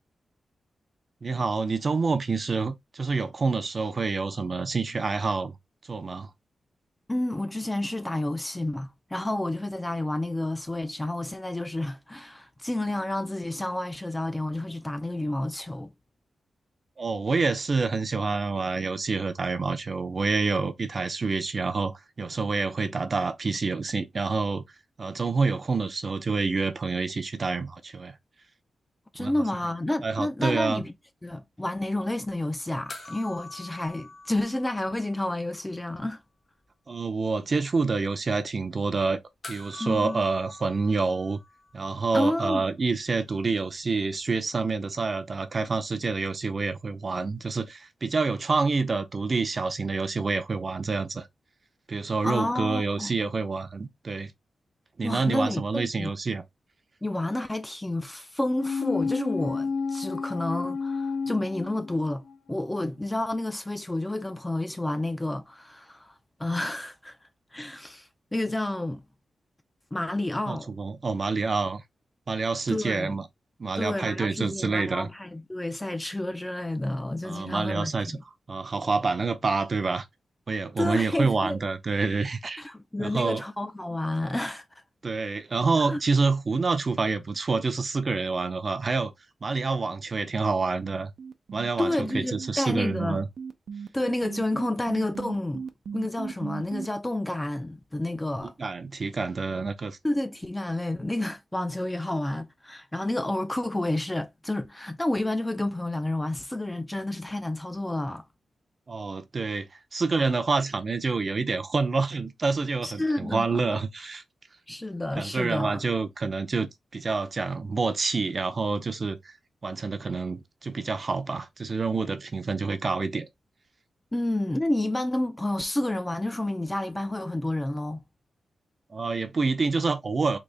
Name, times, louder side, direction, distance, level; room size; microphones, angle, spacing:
voice 1, 1.2-5.6 5.9-6.3 17.0-24.6 25.0-28.2 29.2-29.3 30.0-30.8 36.9-39.2 39.5-41.4 41.7-51.3 51.9-54.3 55.0-56.4 70.5-71.8 72.3-73.3 73.6-75.1 77.2-78.2 78.5-80.1 80.5-82.6 83.0-83.4 85.0-89.1 89.4-91.1 91.5-93.3 98.4-100.0 108.9-114.2 115.1-119.2 119.6-123.3 128.9-130.4, right 4 dB, 35° right, 0.6 m, -27 dB
voice 2, 7.1-15.9 29.1-30.9 31.2-36.2 39.8-40.2 42.1-42.7 52.2-53.1 55.0-56.1 57.0-66.1 66.4-67.2 67.5-69.0 69.9-70.7 72.7-73.2 73.8-78.2 80.8-81.6 82.6-84.6 85.8-86.0 91.8-93.2 93.9-95.6 95.9-98.5 100.0-108.2 112.8-113.6 114.7-115.8 124.1-128.0, left 1 dB, 10° left, 0.4 m, -30 dB
sound 1, 32.9-35.6 35.8-35.9 39.4-42.0 44.2-44.3, left 3 dB, 40° left, 1.0 m, -45 dB
sound 2, 58.5-62.3 62.7-62.8, left 5 dB, 75° left, 0.6 m, -30 dB
sound 3, 90.8-96.9, right 6 dB, 80° right, 0.6 m, -37 dB
3.9 x 2.8 x 3.4 m
wide cardioid pair, 140°, 0 cm